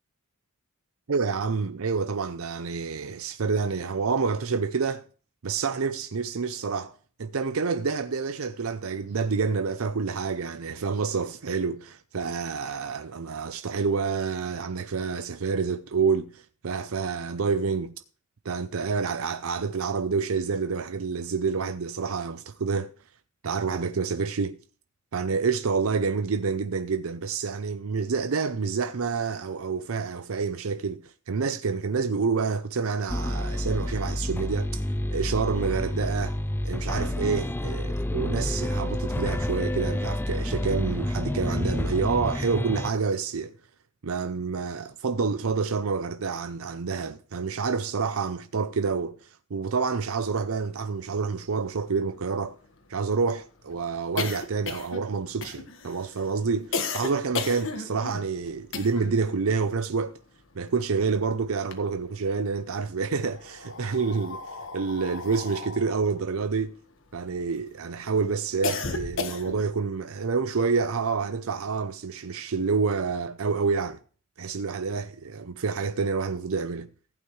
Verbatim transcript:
ايوه يا عم، ايوه طبعا. ده يعني السفر ده يعني هو اه ما جربتوش قبل كده. بس صح، نفسي نفسي نفسي صراحه. انت من كلامك دهب ده يا باشا تقول انت دهب دي جنه بقى، فيها كل حاجه يعني، فيها مصرف حلو، فيها انشطه حلوه، عندك فيها سفاري زي ما بتقول، فيها فيها دايفنج. انت انت ايه الع- عادات العرب دي والشاي الزرد ده والحاجات اللذيذه دي الواحد صراحه مفتقدها. انت عارف واحد بقى ما سافرش. يعني قشطه والله، جميل جدا جدا جدا. بس يعني مش زي دهب، مش زحمه او او فيها او فيها اي مشاكل. كان الناس كان كان الناس بيقولوا بقى، كنت سامع انا ع- سامع وشايف على السوشيال ميديا، شرم، غردقه، مش عارف ايه إيه، وناس هبطت في دهب شويه كده، مش عارف كان كام حد كان عندها هي اه حلوه كل حاجه. بس ما ما فضل فضل شرم والغردقه عن عن دهب. فمش عارف الصراحه، محتار كده و... وطبعا مش عاوز اروح بقى، انت عارف مش عاوز اروح مشوار مشوار كبير من القاهره. مش عاوز اروح و- وارجع تاني، او او اروح ما انبسطش. فاهم قصدي؟ فاهم قصدي؟ عاوز اروح كام مكان الصراحه يعني، يلم الدنيا كلها، وفي نفس الوقت ما يكونش غالي برضه كده. يعرف برضه انه يكون غالي، لان انت عارف ال- ال- الفلوس مش كتير قوي الدرجه دي. يعني يعني حاول بس ايه ان الموضوع يكون ملوم شويه. اه هندفع اه بس مش مش اللي هو قوي قوي يعني، بحيث ان الواحد ايه في حاجات تانية الواحد المفروض يعملها.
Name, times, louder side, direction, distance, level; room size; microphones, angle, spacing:
voice 1, 1.1-5.1 5.4-6.9 7.2-17.9 18.4-22.9 23.4-24.6 25.1-34.8 35.1-36.3 36.6-43.5 44.0-52.6 52.9-60.2 60.6-64.4 64.7-66.8 67.1-74.0 74.4-76.9, right 5 dB, 75° right, 0.6 m, -28 dB
sound 1, 33.1-42.9, left 1 dB, 10° left, 0.5 m, -29 dB
sound 2, 51.0-51.1 51.4-51.5 51.8-59.3 59.5-61.1 61.5-62.4 63.1-67.6 68.0-69.8, left 4 dB, 65° left, 1.5 m, -35 dB
15.0 x 8.6 x 3.2 m
head